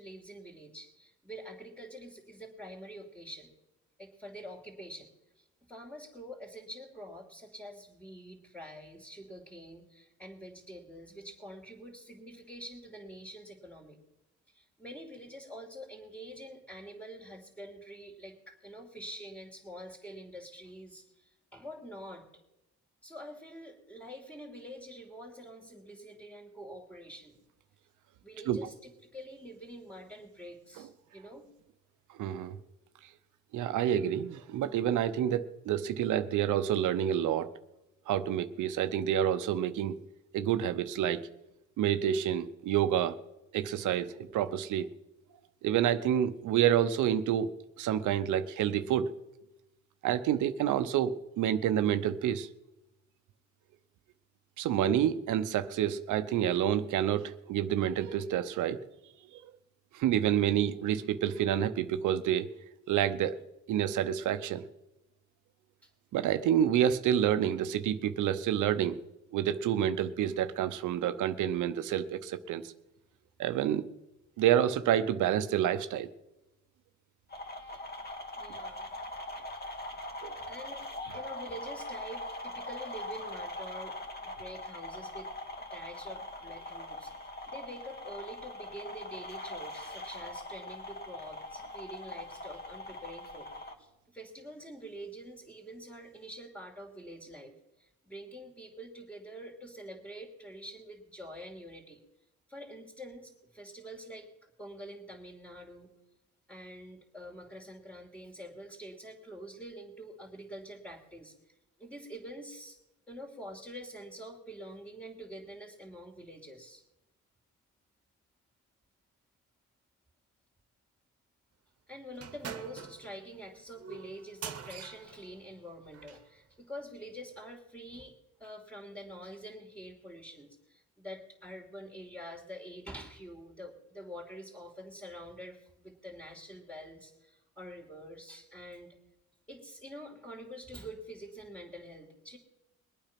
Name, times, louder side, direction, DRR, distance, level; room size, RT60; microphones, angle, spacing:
voice 1, 0.0-3.5 4.0-5.1 5.4-14.0 14.5-22.3 23.0-27.4 28.2-31.5 65.8-65.9 77.7-77.8 78.4-78.9 79.5-79.8 80.4-80.9 81.1-84.0 84.4-85.3 85.7-97.5 97.8-102.0 102.5-105.9 106.5-112.8 113.1-116.8 121.9-128.1 128.4-138.9 139.5-142.4, equal, 5° left, 1 dB, 2.8 m, -46 dB
voice 2, 32.2-32.6 33.5-37.5 38.1-40.0 40.3-41.3 41.8-43.2 43.5-44.9 45.6-47.5 47.8-49.1 50.0-52.5 54.6-58.8 59.3-59.4 59.9-62.5 62.9-63.4 63.7-64.6 66.1-69.0 69.3-72.6 73.4-73.9 74.4-76.1 80.2-80.3, right 10 dB, 80° right, 11 dB, 0.8 m, -28 dB
sound 1, 77.3-93.7, left 1 dB, 35° left, 1.8 m, -42 dB
sound 2, 122.1-126.3, right 7 dB, 50° right, 1.3 m, -45 dB
22.0 x 8.9 x 5.9 m, 0.94 s
cardioid pair, 90°, 30 cm